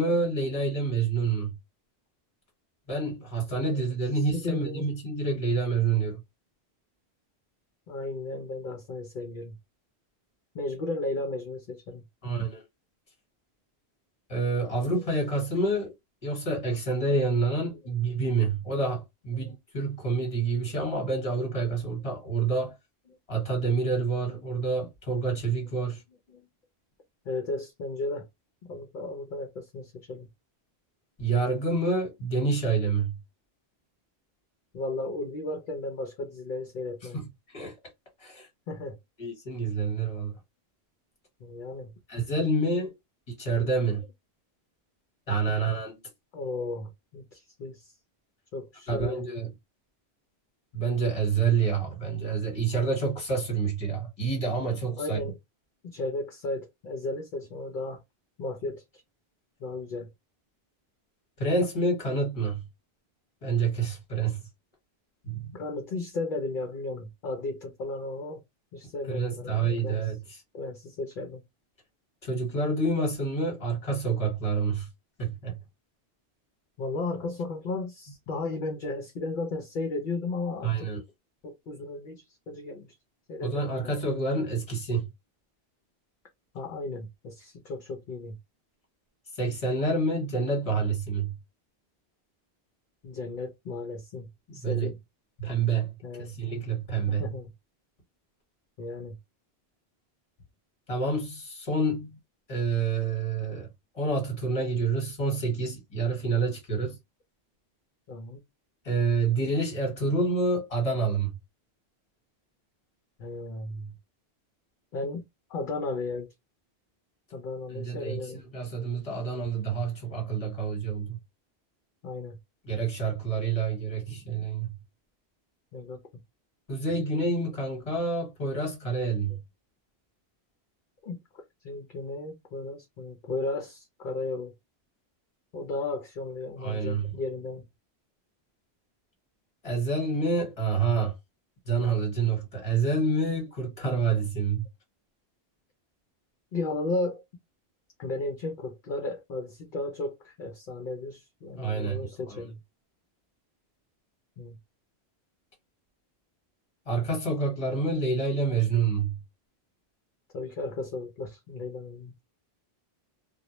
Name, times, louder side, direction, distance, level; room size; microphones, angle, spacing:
voice 1, 0.0-1.6 2.9-6.2 12.2-12.6 14.3-15.9 16.2-22.7 23.3-26.0 31.2-33.2 37.1-37.8 38.2-38.5 39.2-40.3 42.1-42.9 43.4-44.0 45.3-46.0 48.9-49.5 50.7-55.2 61.4-62.6 63.4-64.4 65.2-65.6 69.1-70.4 72.2-74.9 75.2-75.6 80.6-81.0 83.4-85.1 89.3-91.4 94.6-94.9 95.4-95.9 96.2-97.3 100.9-102.2 102.5-103.7 103.9-107.0 108.8-111.3 117.7-121.2 122.6-124.7 126.7-129.4 136.6-137.1 139.6-141.1 141.7-144.6 151.6-152.4 156.9-159.2, right 4 dB, 35° left, 1.1 m, -28 dB
voice 2, 3.7-4.9 7.9-9.6 10.5-12.0 15.0-15.2 17.6-18.0 19.4-19.5 24.3-24.4 24.7-24.8 26.3-26.4 27.3-28.3 28.7-30.3 34.7-37.2 38.7-39.0 41.4-41.9 46.3-47.9 48.5-49.3 55.0-55.4 55.8-58.0 58.4-58.8 59.6-60.1 65.5-68.4 68.7-70.1 70.5-71.4 76.8-80.9 81.4-83.0 83.3-83.9 86.5-88.4 93.0-95.0 96.0-96.3 97.1-97.5 98.8-99.2 108.1-108.4 113.2-113.9 114.9-115.2 115.5-116.3 117.3-118.4 122.0-122.4 124.4-124.5 125.7-126.0 131.0-134.5 135.5-137.7 146.5-147.2 148.0-152.6 154.4-154.6 160.3-162.2, left 2 dB, 60° left, 0.7 m, -35 dB
2.2 x 2.1 x 2.8 m
omnidirectional pair, 1.1 m